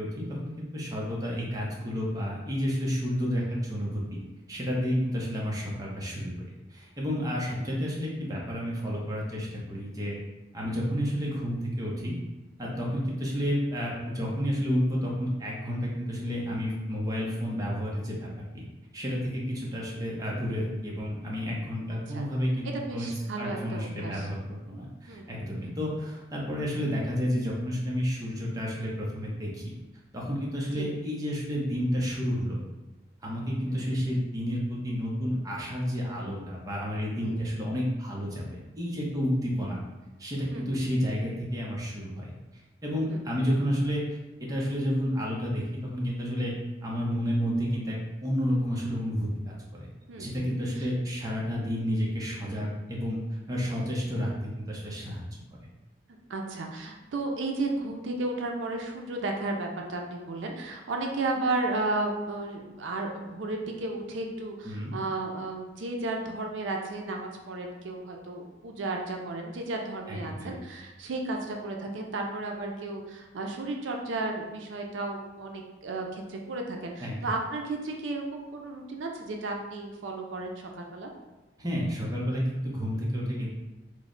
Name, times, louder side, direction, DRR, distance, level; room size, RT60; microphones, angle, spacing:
voice 1, 0.0-4.2 4.5-6.3 6.7-10.2 10.5-12.1 12.6-18.3 18.5-18.6 18.9-23.1 23.4-29.7 30.1-32.6 33.2-39.8 40.2-44.0 44.4-45.6 45.9-46.5 46.8-49.9 50.2-53.2 53.5-55.2 55.6-55.7 64.6-64.9 70.1-70.5 77.0-77.2 81.6-83.5, equal, 20° right, -3 dB, 0.7 m, -30 dB
voice 2, 22.7-24.3 25.1-25.7 30.7-30.9 33.7-33.9 37.2-37.4 40.5-40.8 43.1-43.2 50.1-50.5 50.8-50.9 56.3-81.1, right 2 dB, 85° right, 2 dB, 0.4 m, -34 dB
3.2 x 2.1 x 3.7 m, 1.1 s
head